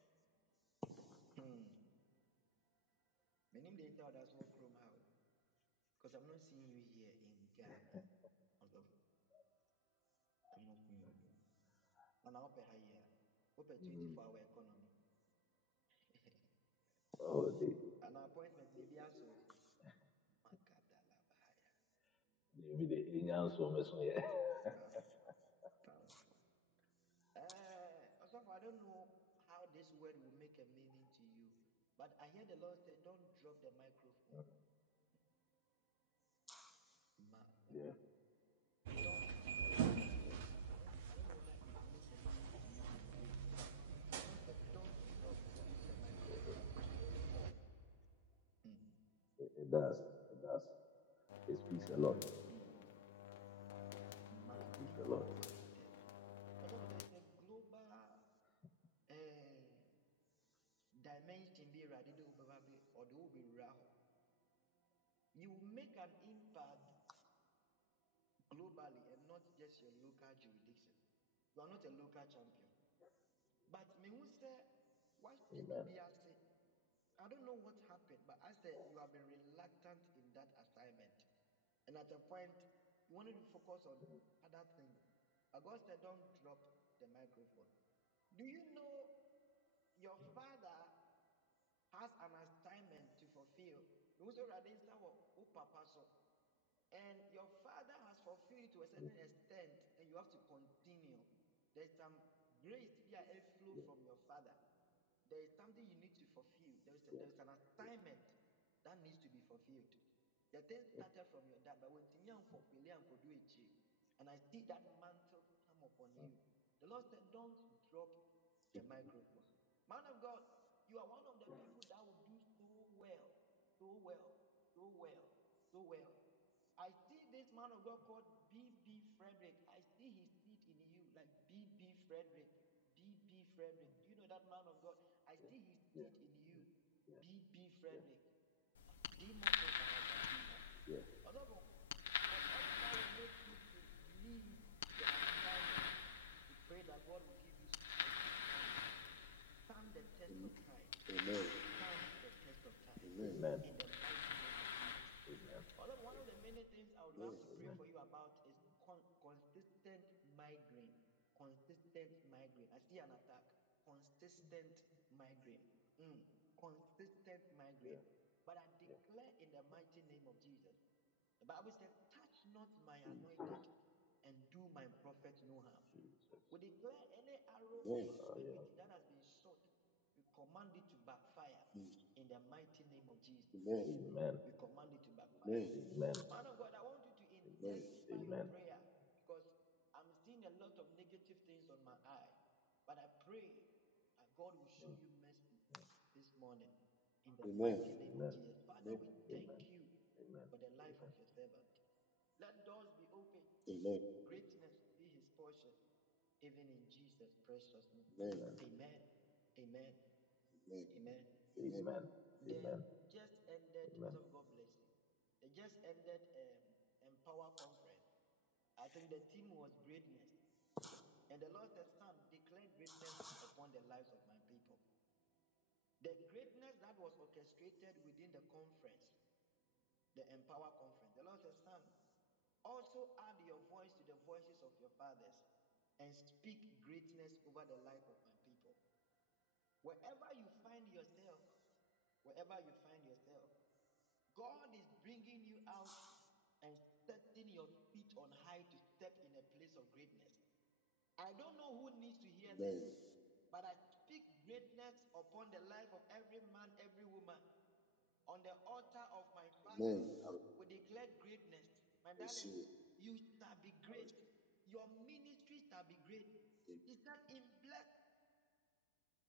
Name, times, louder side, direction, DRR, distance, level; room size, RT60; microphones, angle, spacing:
voice 1, 1.4-1.8 3.5-5.0 6.0-7.9 8.7-8.8 10.6-11.3 12.2-13.1 13.6-14.9 18.0-19.6 20.7-21.0 21.4-21.5 24.7-25.0 25.8-26.1 27.4-29.1 29.5-31.5 32.0-34.1 37.2-37.8 38.9-39.2 39.5-40.3 40.5-43.4 44.2-45.4 45.9-46.6 48.6-48.8 52.5-52.8 54.3-55.9 56.6-58.2 59.1-59.8 60.9-63.8 65.3-66.8 68.5-70.9 71.6-72.5 73.7-74.6 75.2-76.3 77.2-81.1 81.9-82.5 83.1-84.0 84.4-85.0 85.5-86.6 87.0-87.6 88.3-89.1 90.0-90.9 91.9-93.8 94.2-96.1 96.9-101.2 101.8-102.2 102.6-104.5 105.3-106.3 106.6-108.2 108.8-109.8 110.5-112.5 112.7-113.7 114.2-115.4 115.7-116.4 116.8-117.6 117.9-118.1 118.7-119.4 119.9-120.4 120.9-123.3 123.8-124.3 124.8-125.3 125.7-126.2 126.8-132.5 133.0-135.0 135.3-136.7 137.2-138.2 139.2-140.6 141.2-141.6 142.3-144.6 145.0-145.8 146.7-148.7 149.7-150.9 151.8-153.1 153.6-155.0 155.8-158.5 158.8-160.9 161.4-163.4 163.9-164.7 165.1-165.6 166.0-166.2 166.6-168.0 168.5-170.7 171.4-173.6 174.2-175.8 176.5-179.6 180.3-181.6 182.2-183.4 184.4-185.7 186.3-188.9 189.3-189.4 189.9-192.3 192.9-193.6 194.2-195.4 196.2-196.7 197.2-199.9 200.5-201.0 201.4-201.6 202.4-203.4 204.3-204.7 205.0-205.7 206.4-208.1 208.6-209.0 209.6-210.0 210.9-211.3 212.4-212.8 213.1-214.7 215.4-216.6 217.0-218.0 218.8-220.3 221.3-223.1 223.4-224.6 226.0-229.0 230.2-231.8 232.6-235.3 236.0-236.6 236.8-238.0 238.3-238.7 239.8-241.4 242.2-243.5 244.4-245.9 246.6-246.8 247.1-250.3 251.2-252.8 253.5-253.8 254.1-257.4 258.3-260.1 260.6-261.7 262.0-262.5 263.0-264.1 264.7-266.3 266.9-267.9, right 5 dB, 40° right, 4 dB, 1.8 m, -60 dB
voice 2, 7.7-8.0 9.3-9.4 13.8-14.2 17.2-17.9 19.8-19.9 22.5-25.3 25.6-25.7 34.3-34.5 37.7-38.0 38.9-39.0 40.2-40.3 46.3-46.6 49.4-50.0 50.3-50.7 51.5-52.2 54.8-55.2 75.5-75.9 99.0-99.1 107.1-107.2 116.2-116.3 121.5-121.6 136.0-136.1 137.1-137.2 140.9-141.0 153.2-153.6 155.3-155.6 157.6-157.8 167.8-168.0 173.1-173.6 178.3-178.7 183.8-184.4 185.7-186.2 187.5-187.8 188.1-188.5 195.7-195.8 198.1-198.4 199.3-199.4 200.3-200.5 208.4-208.5 211.6-212.1 212.5-212.8 214.0-214.1, left 5 dB, 20° left, 6 dB, 0.7 m, -45 dB
sound 1, 38.9-47.5, right 6 dB, 65° right, 1.0 m, -45 dB
sound 2, 51.3-57.1, left 12 dB, 65° left, 0.7 m, -52 dB
Vaporizer (inhaling), 138.7-156.6, left 8 dB, 85° left, 1.1 m, -47 dB
voice 3, 151.1-151.6 153.0-153.4 157.2-157.4 177.8-178.1 181.7-181.9 183.5-184.0 185.4-185.7 186.1-186.2 187.6-187.8 197.4-197.8 198.8-199.0 203.7-204.0 208.2-208.4 210.7-210.9 211.6-211.8 220.8-221.0 222.9-223.5 252.6-252.8 259.8-260.4 262.2-262.6 264.0-264.1 266.7-266.8, equal, ahead, 4 dB, 1.2 m, -46 dB
26.0 x 14.0 x 7.5 m, 2.3 s
hypercardioid pair, 120°, 0 cm